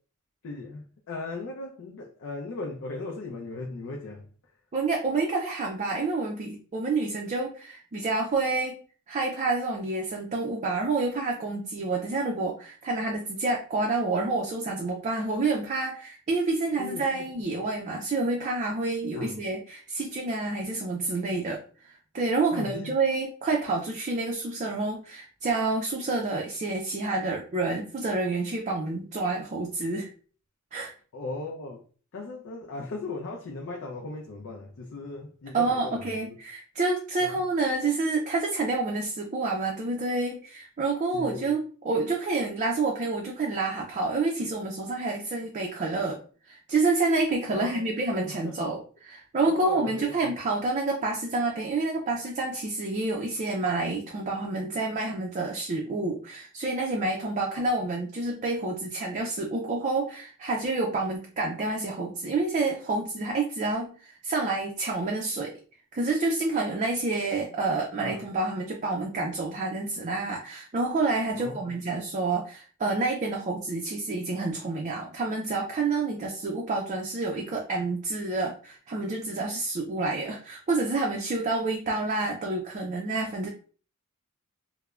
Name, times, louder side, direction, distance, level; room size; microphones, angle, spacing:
voice 1, 0.4-4.3 16.8-17.2 19.2-19.4 22.5-22.9 31.1-31.8 32.1-36.4 37.2-37.4 41.1-41.5 47.5-48.8 49.4-50.1 68.0-68.3 71.3-71.7, left 3 dB, 60° left, 0.4 m, -38 dB
voice 2, 4.7-8.8 9.1-30.1 30.7-30.9 35.5-46.2 46.5-65.5 65.9-83.5, right 3 dB, 35° right, 0.4 m, -28 dB
3.1 x 2.0 x 2.3 m
head